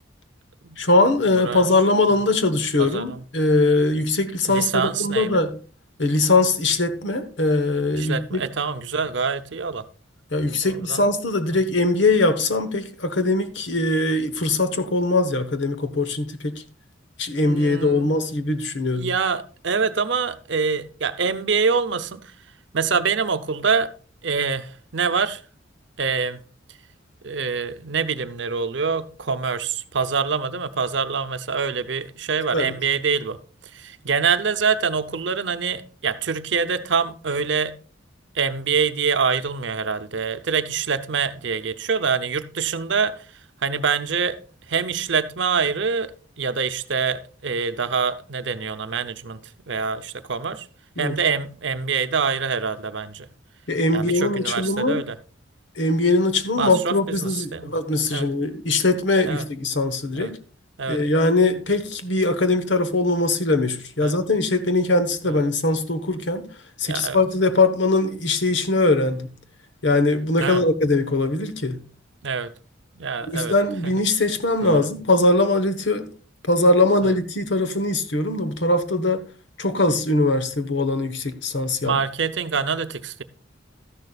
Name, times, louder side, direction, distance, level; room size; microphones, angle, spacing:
voice 1, 0.8-5.6 6.0-8.4 10.3-16.6 17.2-19.1 32.5-32.8 51.0-51.1 53.7-55.0 55.8-60.4 60.9-66.5 66.8-69.3 69.8-71.8 73.3-76.1 76.5-79.3 79.6-82.0, left 2 dB, 65° left, 1.2 m, -21 dB
voice 2, 2.8-3.2 4.5-5.4 8.0-9.8 10.6-11.0 11.5-11.6 17.4-18.1 19.0-22.2 22.7-23.9 24.2-25.4 26.0-26.4 27.2-33.4 33.7-37.8 38.3-43.2 43.6-44.4 44.7-46.1 46.4-49.4 49.7-50.7 51.0-53.3 53.9-55.2 56.6-57.8 58.1-58.3 59.3-59.4 60.1-60.3 60.8-61.0 64.0-64.1 65.3-65.4 66.8-67.2 70.4-70.6 72.2-72.5 73.0-73.5 73.8-73.9 74.6-74.8 81.8-83.2, right 5 dB, 65° right, 0.7 m, -25 dB
13.0 x 11.0 x 2.4 m
head